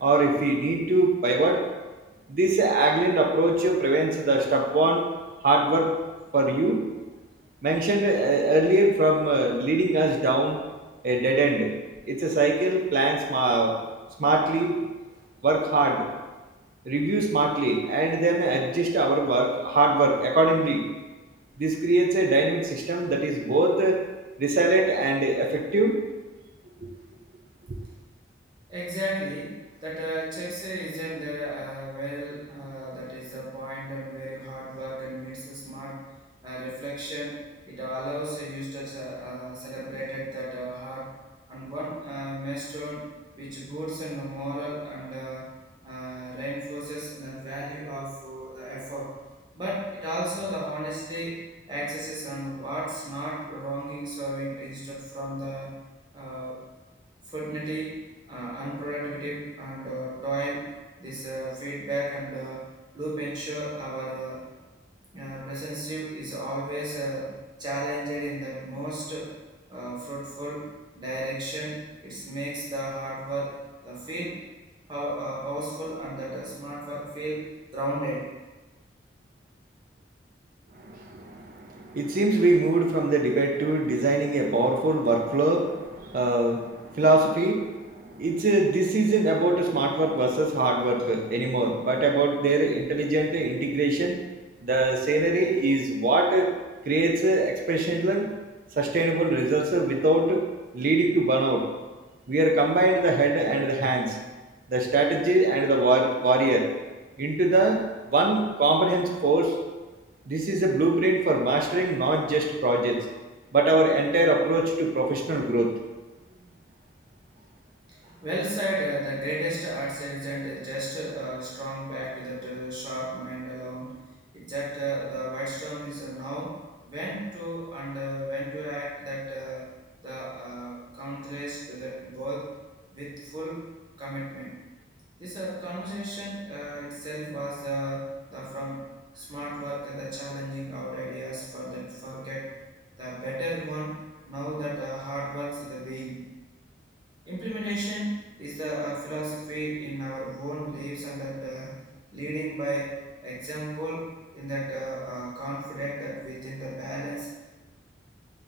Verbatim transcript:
or if we need to pivot. This agile approach prevents the step one hard work for you mentioned uh, earlier from uh, leading us down a dead end. It's a cycle, plan sma- smartly, work hard, review smartly, and then adjust our work, hard work accordingly. This creates a dynamic system that is both uh, resilient and effective. Exactly. That uh, chess isn't uh, well. Uh, that is the point and where hard work and meets the smart uh, reflection. It allows the users uh, uh, celebrated that uh, hard and one uh, milestone which boosts in the moral and uh, uh, reinforces the value of uh, the effort. But it also the honesty accesses on what's not wronging serving digital from the uh, fraternity, uh, unproductive and uh, toil. This uh, feedback and uh, loop ensure our uh, uh, relationship is always uh, challenged in the most uh, fruitful direction. It makes the hard work the feel how, uh, houseful and the smart work feel grounded. It seems we moved from the debate to designing a powerful workflow uh, philosophy. It's a, this isn't about smart work versus hard work anymore, but about their intelligent integration. The scenery is what creates expressional, sustainable results without leading to burnout. We are combined the head and the hands, the strategy and the war- warrior into the one comprehensive force. This is a blueprint for mastering not just projects, but our entire approach to professional growth. Well said, uh, the greatest art isn't just uh, strong back with that uh, sharp mind alone. It's that uh, the whitestone is uh, now when to and uh, when to act that uh, the uh, countless that work with full commitment. This uh, conversation uh, itself was uh, the from smart work and the challenging our ideas for that forget the better one now that uh, hard work is the being. Implementation is the uh, philosophy in our own lives and that uh, leading by example in that uh, uh, confident that within the balance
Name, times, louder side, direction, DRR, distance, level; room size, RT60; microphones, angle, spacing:
voice 1, 0.0-1.6 2.3-5.0 5.4-5.9 6.3-6.9 7.6-10.6 11.0-11.7 12.1-13.8 14.2-14.8 15.4-16.1 16.9-20.8 21.6-24.0 24.4-26.0 80.8-94.2 94.6-96.5 96.9-98.3 98.8-100.4 100.7-101.6 102.3-104.2 104.7-106.7 107.2-109.6 110.3-113.0 113.5-115.7, right 2 dB, 50° right, 3 dB, 0.4 m, -23 dB
voice 2, 28.7-36.0 36.4-41.1 41.5-43.0 43.3-45.5 45.8-49.1 49.6-51.3 51.7-55.7 56.1-56.6 57.3-58.0 58.3-60.7 61.0-62.6 62.9-64.4 65.1-67.3 67.6-69.3 69.7-70.7 70.9-73.6 73.8-74.4 74.9-78.2 117.4-117.5 118.0-123.9 124.3-126.5 126.8-129.6 130.0-132.5 132.9-133.6 134.0-134.5 135.2-138.8 139.1-142.5 143.0-144.0 144.2-146.2 147.3-151.7 152.1-152.9 153.2-157.3, right 1 dB, 25° right, -5 dB, 0.9 m, -34 dB
3.4 x 2.7 x 3.7 m, 1.2 s
head